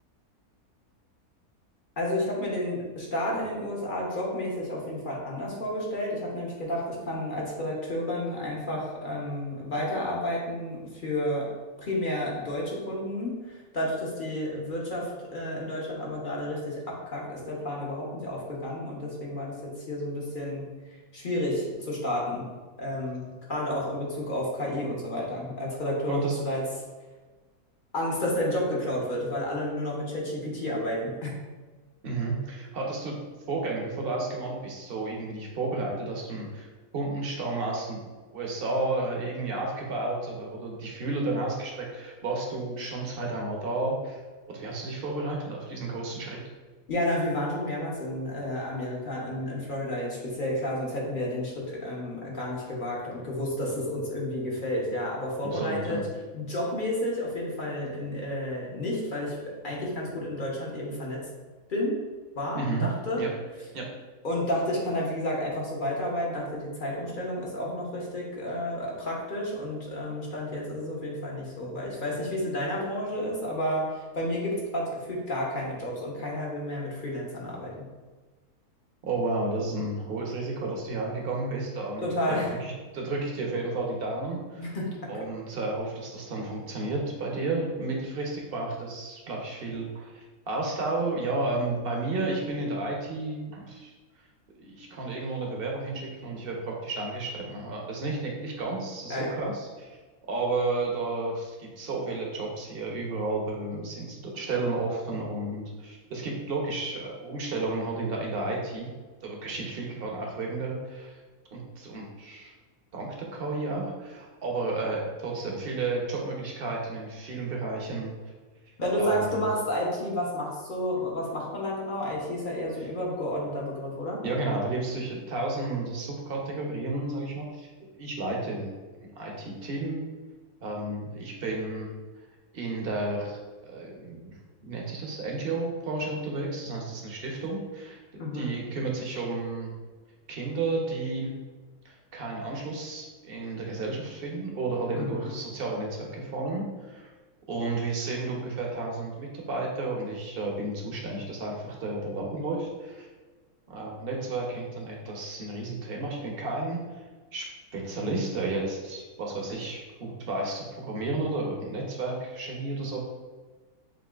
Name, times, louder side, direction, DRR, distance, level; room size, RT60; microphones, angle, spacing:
voice 1, 2.0-11.5 11.8-20.7 21.1-22.4 22.8-26.6 27.9-31.3 46.9-56.0 56.3-59.4 59.6-61.2 61.7-62.0 62.3-63.2 64.2-77.7 82.0-82.5 84.6-85.2 99.1-99.3 118.8-124.2 138.2-138.5 144.9-145.3, left 1 dB, 40° left, -3 dB, 0.8 m, -31 dB
voice 2, 26.1-26.4 32.0-33.1 33.5-36.7 36.9-44.2 44.5-46.4 55.4-56.0 62.6-62.9 63.2-63.3 63.7-63.9 79.0-84.7 85.1-93.9 94.6-99.9 100.3-108.9 109.2-111.2 111.5-112.5 112.9-118.1 119.0-119.4 124.2-128.7 129.0-130.0 130.6-131.9 132.5-133.4 133.7-134.3 134.6-139.7 140.3-141.3 141.8-147.1 147.5-153.1 153.7-156.8 157.3-157.4 157.7-163.0, right 2 dB, 45° right, -1 dB, 0.9 m, -32 dB
7.3 x 2.6 x 2.4 m, 1.3 s
omnidirectional pair, 1.6 m